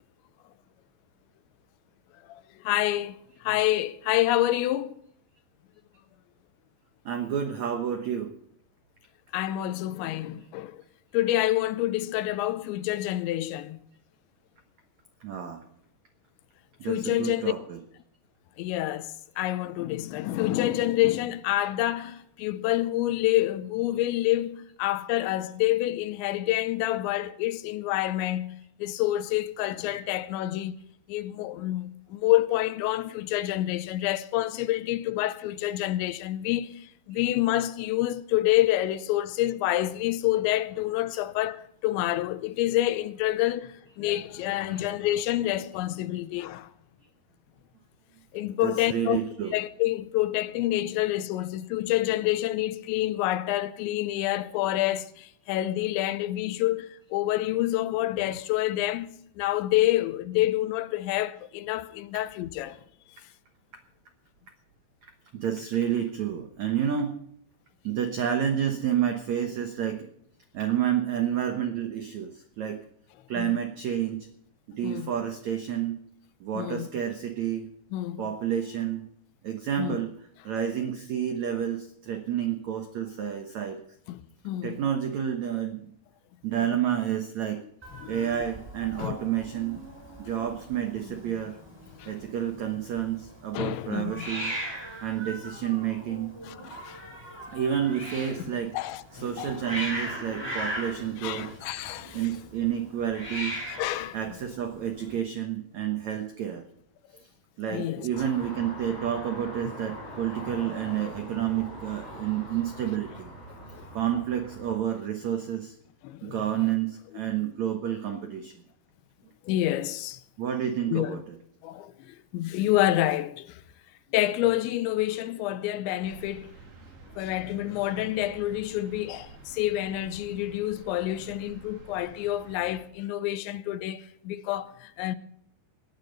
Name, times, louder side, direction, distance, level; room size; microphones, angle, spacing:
voice 1, 2.3-5.0 9.3-10.8 11.1-13.8 16.8-17.5 18.6-30.7 31.1-46.7 48.3-49.2 49.5-62.8 73.4-73.6 74.8-75.1 76.5-76.9 77.9-78.2 79.8-80.0 84.1-84.8 86.7-86.8 88.0-88.3 89.0-89.2 92.0-92.1 93.5-94.3 96.4-97.0 98.3-98.4 98.7-99.6 100.4-100.5 101.2-102.3 103.7-104.2 107.7-108.1 113.7-113.9 116.0-116.4 119.5-120.2 120.9-121.2 121.6-123.6 124.1-126.5 127.2-135.2, left 15 dB, 90° left, 3.1 m, -28 dB
voice 2, 7.0-8.3 15.2-15.6 16.8-17.8 48.6-49.6 50.2-50.3 62.1-62.2 65.3-67.1 67.8-70.1 70.5-72.8 73.3-74.3 74.7-75.9 76.4-77.7 78.2-79.1 79.4-80.1 80.4-83.8 84.6-85.8 86.4-87.6 88.1-89.8 90.2-91.6 92.0-94.5 95.0-96.3 97.5-98.7 99.1-101.5 102.1-103.6 104.1-106.6 107.6-113.3 113.9-115.7 116.2-118.5 120.4-121.4, right 9 dB, 80° right, 1.6 m, -29 dB
Hiss, 87.8-105.1, equal, 5° right, 3.1 m, -39 dB
sound 1, 108.1-114.8, equal, 10° left, 5.8 m, -42 dB
City Night field recording, 126.0-132.8, right 3 dB, 60° right, 5.0 m, -50 dB
18.5 x 12.0 x 5.4 m
omnidirectional pair, 5.1 m